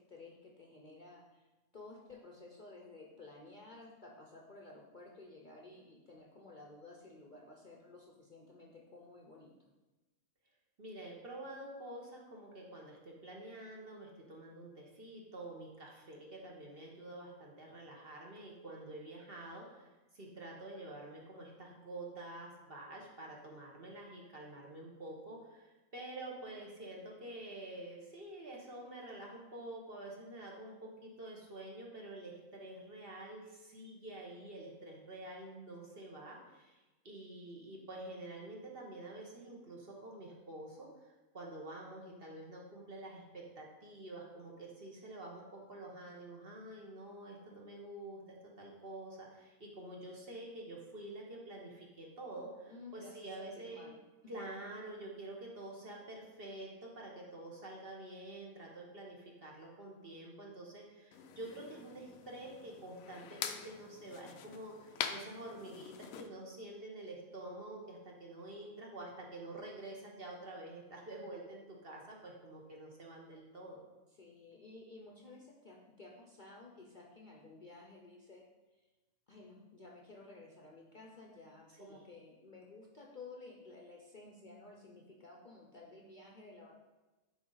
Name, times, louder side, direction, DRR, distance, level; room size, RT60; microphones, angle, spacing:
voice 1, 0.0-9.5 52.7-54.0 54.2-54.3 74.1-78.5 78.7-78.8 79.3-86.7, left 3 dB, 40° left, -2 dB, 0.8 m, -54 dB
voice 2, 10.8-53.9 54.3-73.8 81.7-82.0, right 1 dB, 45° right, -1 dB, 1.3 m, -48 dB
sound 1, 61.1-66.3, left 8 dB, 80° left, 1.0 m, -45 dB
9.5 x 4.0 x 3.9 m, 1.1 s
omnidirectional pair, 1.5 m